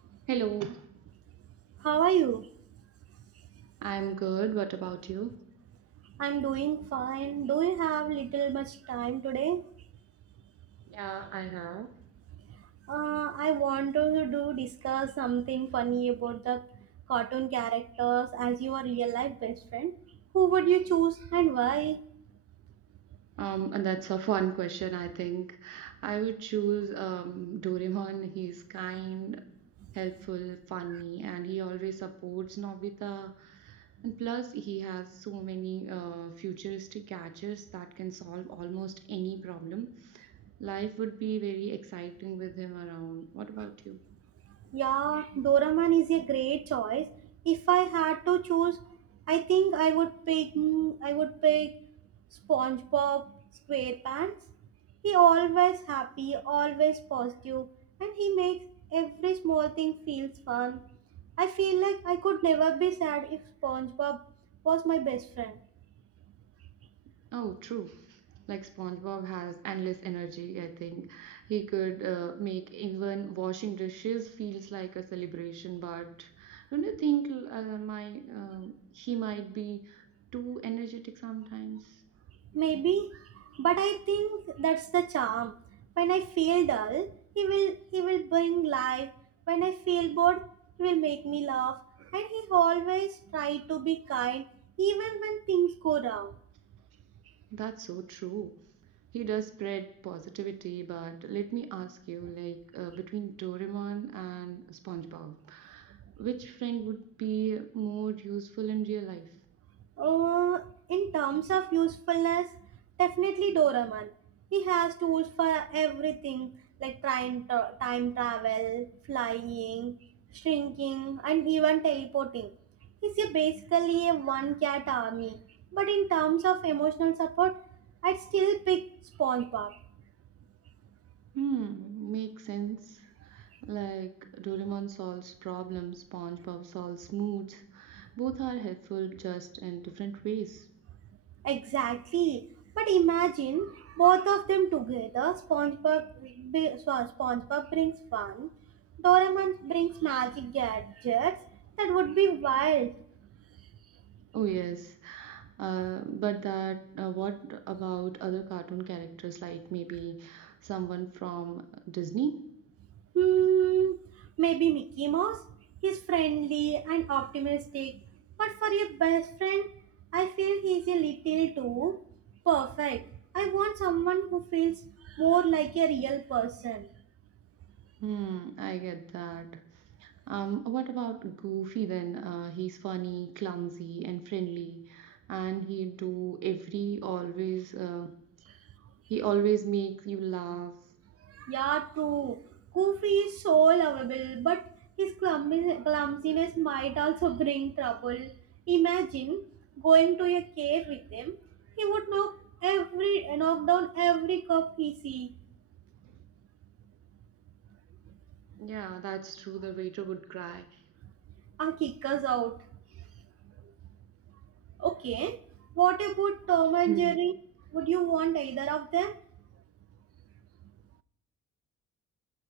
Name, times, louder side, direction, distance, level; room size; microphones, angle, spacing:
voice 1, 0.3-0.8 3.8-5.3 10.9-11.9 23.4-29.4 29.9-39.9 40.1-40.3 40.6-44.0 67.3-68.0 68.5-80.0 80.3-81.8 97.5-98.5 99.1-109.3 131.3-133.0 133.3-140.6 154.3-162.4 178.0-179.5 180.0-188.1 189.1-190.8 208.6-210.7 216.9-217.2, right 10 dB, 85° right, 0.9 m, -35 dB
voice 2, 1.8-2.5 6.2-9.7 12.9-16.6 17.1-20.0 20.3-22.0 30.9-31.0 44.7-47.1 47.5-48.8 49.3-51.7 52.5-53.3 53.7-54.4 55.0-57.7 58.0-58.6 58.9-60.8 61.4-64.2 64.6-65.6 82.5-83.1 83.5-85.5 86.0-87.1 87.4-89.1 89.5-90.5 90.8-91.8 92.1-94.4 94.8-96.3 110.0-112.5 113.0-114.1 114.5-116.5 116.8-119.9 120.3-122.5 123.0-125.4 125.7-127.6 128.0-128.8 129.2-129.8 141.4-142.4 142.8-148.5 149.0-151.4 151.8-152.9 163.1-164.0 164.4-165.4 165.8-168.0 168.4-169.7 170.1-172.0 172.5-173.1 173.3-174.8 175.1-176.9 191.4-192.4 192.7-194.6 195.0-198.3 198.7-199.4 199.8-201.4 201.8-202.3 202.6-205.3 211.6-212.6 214.8-215.4 215.8-217.3 217.7-219.2, right 10 dB, 50° right, 0.6 m, -27 dB
26.5 x 9.7 x 2.8 m
cardioid pair, 90°, 30 cm